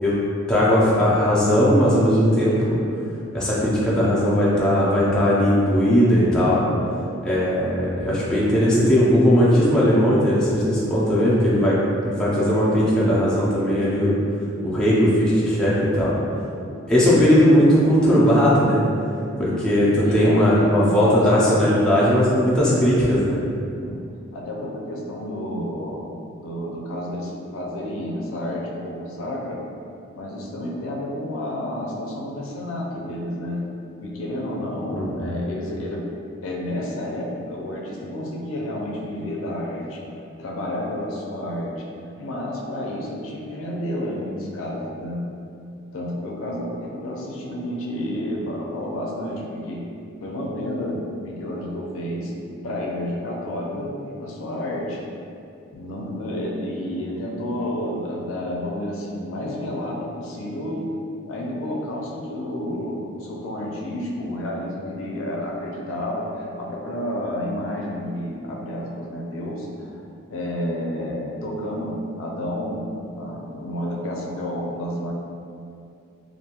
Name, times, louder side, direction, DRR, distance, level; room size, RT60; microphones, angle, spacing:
voice 1, 0.5-2.8 3.3-6.7 7.2-11.8 12.0-14.1 14.6-16.1 16.9-18.8 19.4-23.4 34.9-35.3, equal, 5° left, -9 dB, 0.4 m, -18 dB
voice 2, 19.3-19.6 19.9-21.8 23.8-26.1 26.4-29.7 30.2-33.7 34.0-36.1 36.4-45.4 45.9-49.9 50.2-52.4 52.6-55.0 55.7-61.0 61.3-70.0 70.3-75.1, left 1 dB, 75° left, -3 dB, 0.4 m, -30 dB
2.5 x 2.3 x 2.8 m, 2.5 s
head